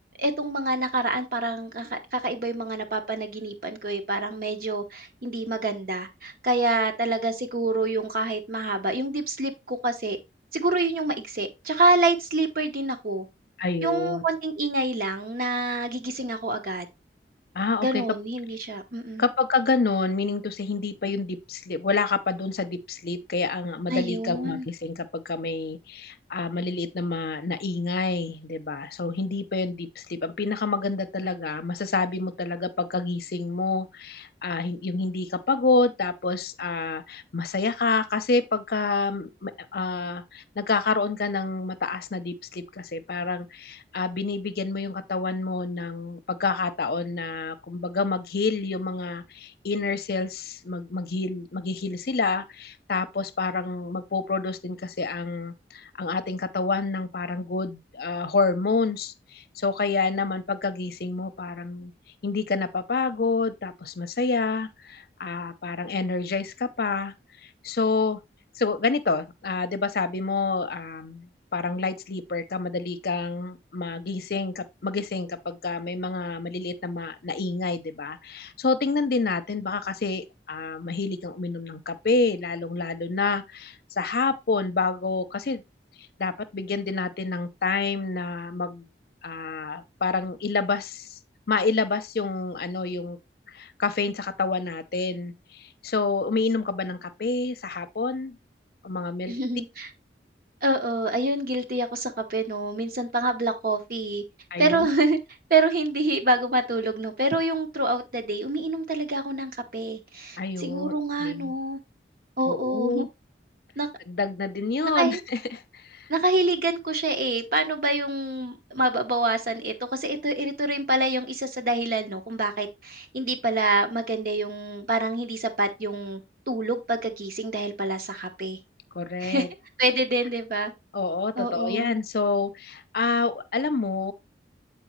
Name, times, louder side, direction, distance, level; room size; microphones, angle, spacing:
voice 1, 0.2-10.2 10.5-13.3 13.8-16.9 17.8-19.3 23.9-24.7 99.3-99.9 100.6-104.2 104.6-105.2 105.5-111.8 112.4-113.0 113.8-113.9 114.8-115.2 116.1-126.2 126.5-128.6 129.2-129.5 129.8-130.7 131.4-131.9, right 2 dB, 55° right, 1.0 m, -26 dB
voice 2, 13.6-14.2 17.5-18.0 19.2-61.9 62.2-67.1 67.6-68.2 68.6-85.6 86.2-88.9 89.2-91.1 91.5-93.2 93.5-98.4 98.8-99.3 104.5-104.9 110.4-110.9 111.2-111.5 112.5-113.1 114.1-116.1 128.9-129.5 130.9-134.1, left 4 dB, 60° left, 0.6 m, -28 dB
8.2 x 4.4 x 3.1 m
head